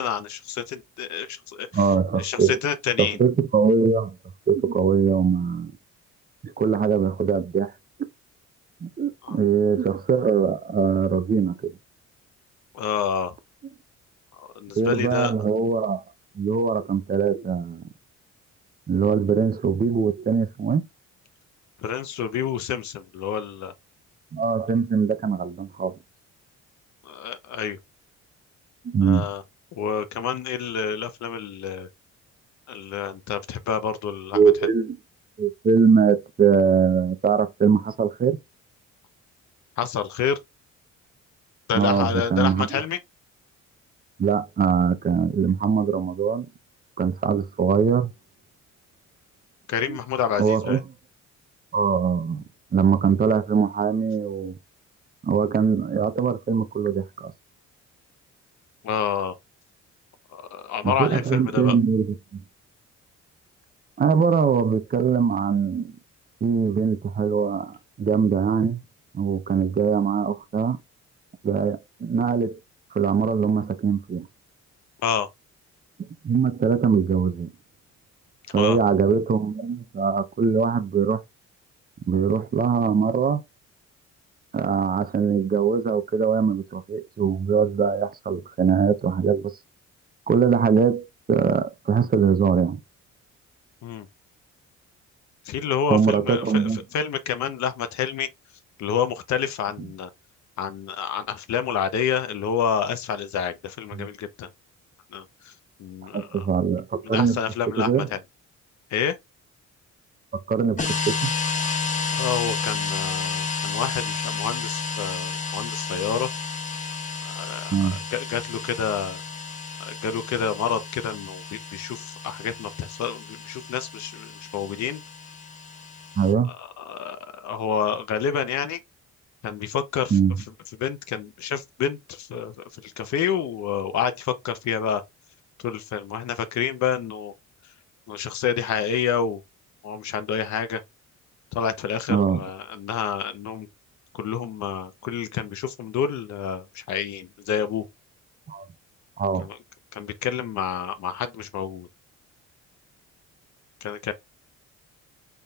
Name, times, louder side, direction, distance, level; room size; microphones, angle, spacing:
voice 1, 0.0-1.7 2.2-3.2 9.2-9.4 12.7-13.3 14.4-15.3 21.8-23.7 27.0-27.8 29.0-29.4 29.7-31.9 32.7-34.4 39.8-40.4 41.7-43.0 49.7-50.8 58.8-59.3 60.3-61.7 75.0-75.3 78.6-78.8 93.8-94.1 95.5-98.3 98.8-100.1 100.6-104.5 105.1-105.5 105.8-106.5 107.0-108.2 108.9-109.2 111.7-116.3 117.2-117.7 118.1-119.2 119.8-125.0 126.5-128.8 129.4-130.2 130.8-135.0 135.6-137.3 138.1-139.4 139.8-140.8 141.5-143.7 144.1-147.8 149.4-149.6 149.9-151.9 153.8-154.1, left 8 dB, 70° left, 0.7 m, -28 dB
voice 2, 1.7-2.6 3.0-4.2 4.5-5.7 6.4-7.7 8.8-11.7 14.8-16.0 16.4-17.8 18.9-20.8 24.3-25.9 28.8-29.3 34.3-35.0 35.4-38.4 41.7-42.7 44.2-46.5 47.0-48.1 49.9-50.0 50.4-50.8 51.7-52.4 52.7-54.6 55.2-57.3 60.8-62.4 64.0-65.9 66.4-68.8 69.1-70.8 71.4-72.6 72.9-74.3 76.2-77.5 78.5-81.2 82.1-83.4 84.5-89.5 90.3-92.8 95.9-96.8 104.0-104.1 106.1-107.4 107.8-108.1 110.3-111.3 117.7-118.0 126.2-126.5 130.1-130.3 142.1-142.4 148.5-148.6 149.2-149.5, right 6 dB, 30° right, 0.5 m, -22 dB
sound 1, 110.8-126.3, left 5 dB, 25° left, 0.7 m, -31 dB
4.1 x 3.5 x 2.3 m
cardioid pair, 90°, 30 cm